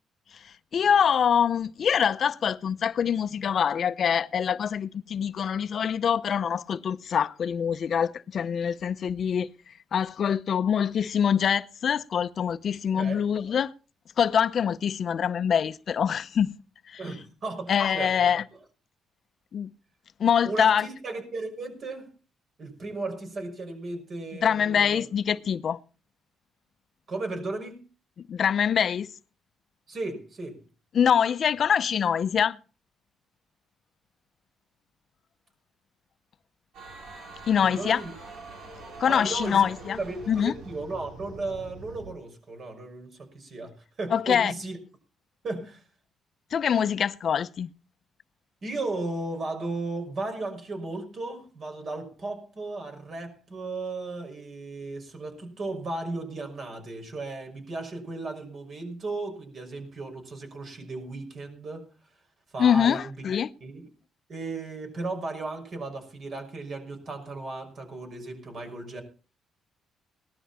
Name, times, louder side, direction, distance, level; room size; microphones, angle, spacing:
voice 1, 0.7-9.5 9.9-13.7 14.2-16.5 16.9-17.0 17.7-18.4 19.5-19.7 20.2-20.9 24.4-25.8 28.3-29.1 30.9-32.6 37.5-38.0 39.0-40.0 40.3-40.5 44.1-44.5 46.5-47.7 62.6-63.5, left 8 dB, 55° left, 0.7 m, -24 dB
voice 2, 12.9-13.3 17.0-18.3 20.4-22.1 22.6-25.0 27.1-27.8 29.9-30.6 37.6-38.1 39.0-39.7 40.0-44.8 45.4-45.8 48.6-61.9 62.5-63.1 63.6-63.9 64.3-69.0, right 2 dB, 50° right, 6.1 m, -35 dB
sound 1, 36.7-42.1, right 2 dB, 75° right, 5.9 m, -44 dB
18.5 x 12.5 x 4.3 m
cardioid pair, 90°, 0 cm